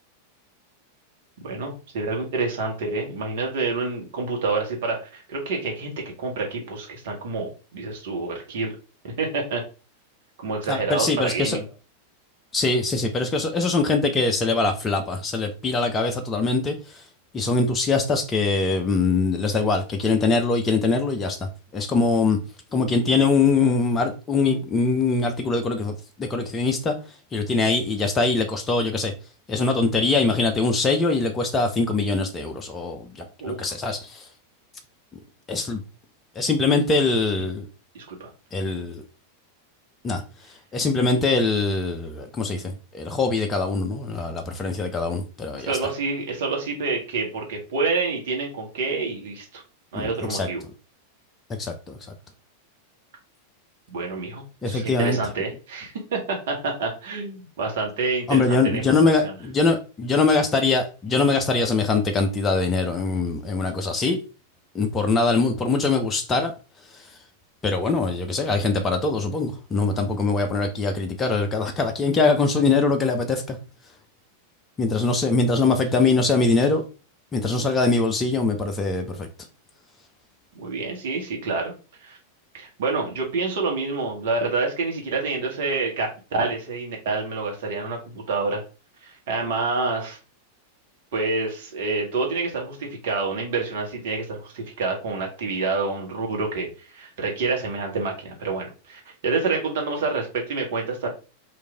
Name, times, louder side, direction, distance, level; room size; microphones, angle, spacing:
voice 1, 1.4-8.7 9.2-9.6 10.4-11.7 33.4-33.6 37.9-38.3 45.5-49.6 49.9-50.6 53.9-59.3 80.5-81.7 82.0-82.2 82.5-88.6 89.0-90.2 91.1-96.7 96.9-101.1, right 3 dB, 55° right, 1.2 m, -28 dB
voice 2, 10.7-11.6 12.5-16.8 17.3-22.4 22.7-27.0 27.3-29.1 29.5-34.3 35.5-35.8 36.4-37.7 38.5-39.0 40.0-40.2 40.7-45.8 49.9-50.5 51.6-52.0 54.6-55.2 58.3-64.2 64.7-66.5 67.6-73.6 74.8-76.8 77.3-79.3, left 3 dB, 20° left, 0.5 m, -22 dB
3.1 x 2.5 x 3.3 m
figure-of-eight pair, 90°, 0 cm